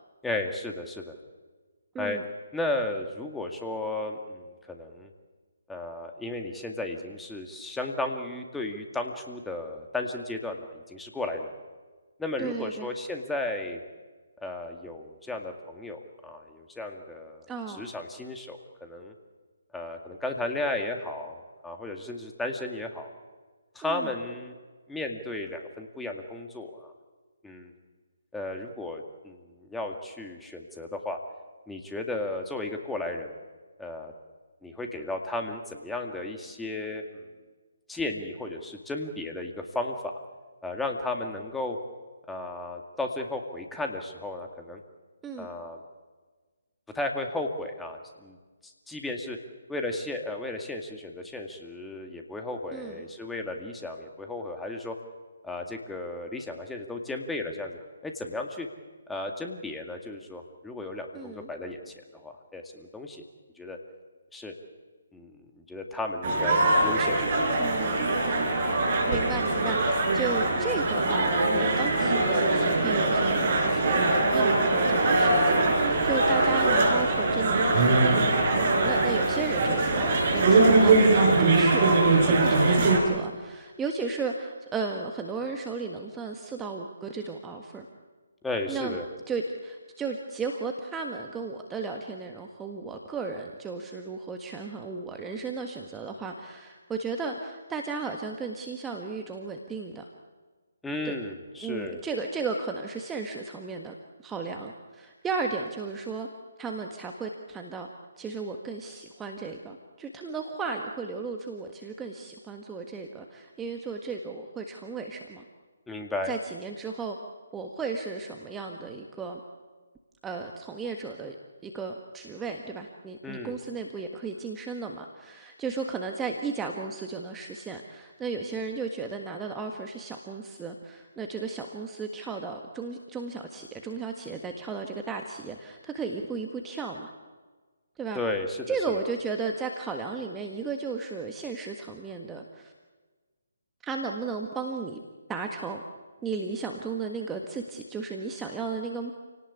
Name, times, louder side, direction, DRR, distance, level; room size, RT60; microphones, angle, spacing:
voice 1, 0.2-1.2 2.0-2.2 2.5-5.1 5.7-11.5 12.2-13.8 14.4-19.1 19.7-23.1 23.7-24.6 24.9-26.9 27.4-27.7 28.3-31.2 31.7-33.4 33.8-34.1 34.6-37.3 37.9-40.1 40.6-41.8 42.3-44.8 45.4-45.8 46.9-48.4 48.6-49.4 49.7-54.9 55.4-58.7 59.1-63.2 63.6-63.8 64.3-64.5 65.1-67.6 88.4-89.1 100.8-102.0 115.9-116.3 123.2-123.6 138.1-139.0, left 2 dB, 5° left, 3 dB, 2.2 m, -34 dB
voice 2, 1.9-2.3 12.4-12.9 17.5-17.8 23.8-24.1 45.2-45.5 52.7-53.0 61.1-61.5 67.6-68.0 69.1-87.9 88.7-89.0 89.3-100.1 101.1-101.2 101.6-103.9 104.2-106.3 106.6-107.9 108.2-115.5 116.3-117.2 117.5-119.4 120.2-121.4 121.6-137.1 138.0-138.2 138.7-142.7 143.8-145.0 145.3-145.8 146.2-149.1, right 4 dB, 10° right, 2 dB, 1.6 m, -35 dB
sound 1, 66.2-83.0, right 2 dB, 40° right, 5.5 m, -22 dB
28.5 x 18.5 x 8.4 m, 1.4 s
figure-of-eight pair, 140°, 0 cm